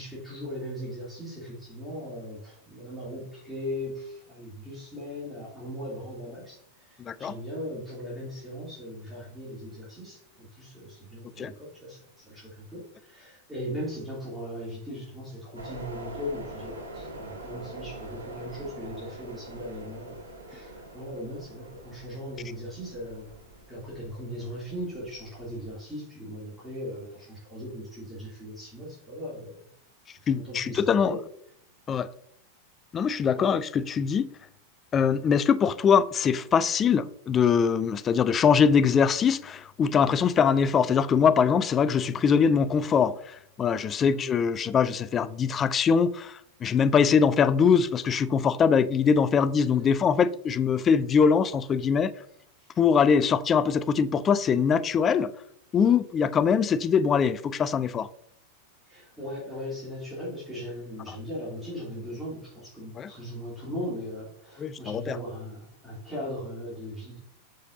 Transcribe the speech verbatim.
je fais toujours les mêmes exercices, effectivement, euh, il y en a marre toutes les allez, deux semaines à un mois grand grand max. J'aime D'accord. bien, euh, pour la même séance, euh, varier les exercices. En plus, euh, c'est bien pour le OK. corps, tu vois, ça, ça le chauffe un peu. Et même, c'est bien pour euh, éviter justement cette routine monotone où tu dis, ouais, si, euh, pendant une semaine, je fais exactement la même chose que j'ai déjà fait les six mois dernièrement. Non, au moins, c'est vrai. En changeant les exercices, euh, puis après, tu as une combinaison infinie, tu vois, tu changes trois exercices, puis le mois d'après, euh, tu en changes trois autres, même si tu les as déjà fait il y a six mois, c'est pas grave. euh, Je Du suis moment que je tu suis fais ça totalement avec. ouais. Non, mais je suis d'accord avec ce que tu dis. Heu, mais est-ce que pour toi, c'est facile de c'est-à-dire de changer d'exercice ou tu as l'impression de faire un effort? C'est-à-dire que moi, par exemple, c'est vrai que je suis prisonnier de mon confort. Voilà, je sais que, je sais pas, je sais faire dix tractions, je vais même pas essayer d'en faire douze parce que je suis confortable avec l'idée d'en faire dix. Donc des fois, en fait, je me fais «violence» entre guillemets pour aller sortir un peu cette routine. Pour toi, c'est naturel ou il y a quand même cette idée: «Bon allez, il faut que je fasse un effort»? Ouais, ouais, c'est naturel parce que j'aime j'aime bien la routine, j'en ai besoin, donc je pense que Ouais, plus ou moins tout le monde, mais euh, oui, moi c'est un j'aime bien repère. avoir un, un cadre euh, de vie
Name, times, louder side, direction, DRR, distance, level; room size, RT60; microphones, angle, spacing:
voice 1, 0.0-20.2 20.4-23.3 23.7-29.7 30.1-31.2 33.3-33.5 44.0-44.2 49.6-49.9 52.6-52.8 55.7-55.8 58.8-67.2, equal, ahead, -8 dB, 3.0 m, -38 dB
voice 2, 7.0-7.3 11.4-11.5 30.3-31.1 31.9-32.1 32.9-34.3 34.9-52.1 52.8-55.3 55.7-58.1 63.0-63.1 64.6-65.2, left 6 dB, 25° left, 16 dB, 0.4 m, -23 dB
sound 1, 15.6-25.7, right 1 dB, 80° right, 1.3 m, -44 dB
7.0 x 6.4 x 2.7 m, 0.68 s
figure-of-eight pair, 90°, 0 cm